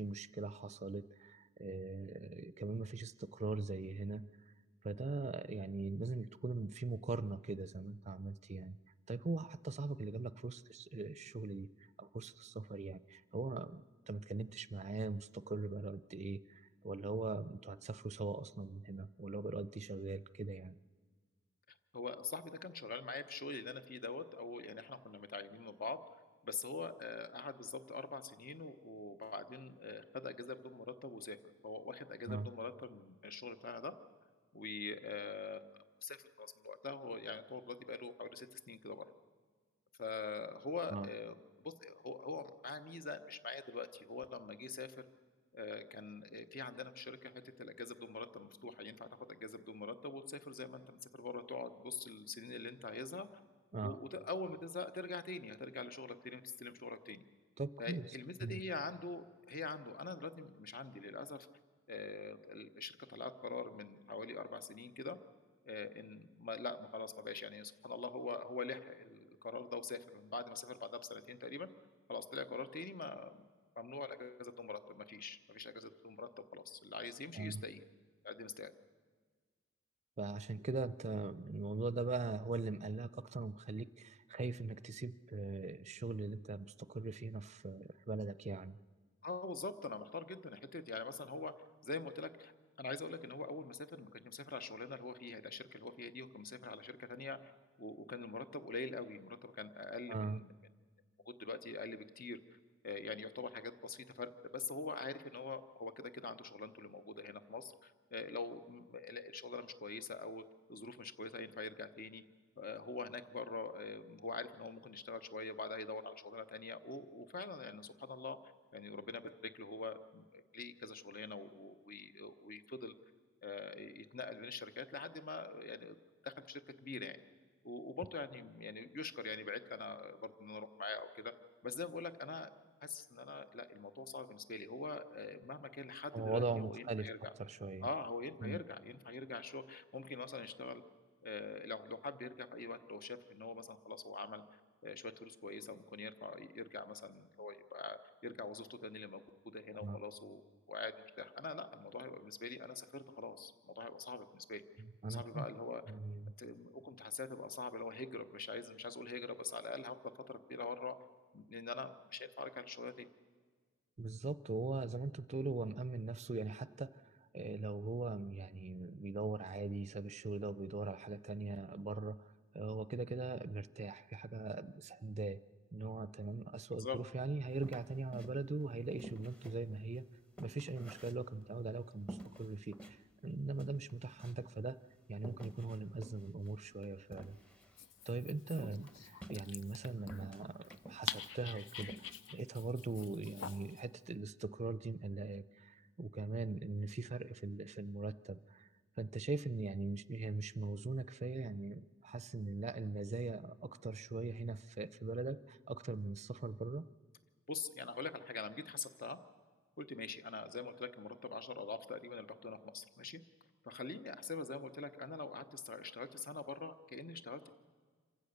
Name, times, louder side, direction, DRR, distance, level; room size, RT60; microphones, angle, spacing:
voice 1, 0.0-4.3 4.8-8.8 9.1-11.7 12.0-13.8 14.1-20.7 32.3-32.5 40.9-41.1 53.7-54.0 57.6-58.1 58.4-58.6 77.3-77.6 80.2-88.8 100.1-100.4 136.1-137.1 137.4-137.9 138.4-138.6 149.8-150.0 154.8-155.4 155.9-156.3 164.0-175.4 175.7-180.1 180.4-184.8 185.1-187.4 188.1-198.7 199.0-206.8, right 3 dB, 35° right, 18 dB, 0.5 m, -41 dB
voice 2, 21.9-26.0 26.4-31.4 31.6-33.9 34.5-35.7 36.0-39.1 40.0-44.9 45.5-53.3 53.8-57.2 57.8-61.5 61.9-65.2 65.6-71.7 72.1-73.4 73.8-77.8 78.2-78.7 89.2-91.5 91.8-92.5 92.8-97.5 97.8-100.5 101.3-102.4 102.8-110.4 110.7-112.2 112.6-118.4 118.7-122.9 123.4-126.0 126.2-127.2 127.6-131.3 131.6-132.5 132.8-137.3 137.8-140.8 141.2-150.4 150.7-154.6 155.1-155.8 156.4-160.0 160.3-160.9 161.3-163.1 176.7-177.0 207.5-209.2 209.8-213.2 213.6-217.5, left 4 dB, 50° left, 12 dB, 1.0 m, -44 dB
sound 1, 177.6-178.6 179.0-181.6 182.1-183.0 183.3-183.4 183.6-184.5 185.2-187.8 188.6-189.8 190.1-191.0 191.4-191.5 191.8-192.1, right 1 dB, 5° left, 1.0 m, -51 dB
Dog, 187.6-193.8, left 8 dB, 90° left, 0.6 m, -47 dB
27.0 x 15.5 x 6.6 m, 1.5 s
head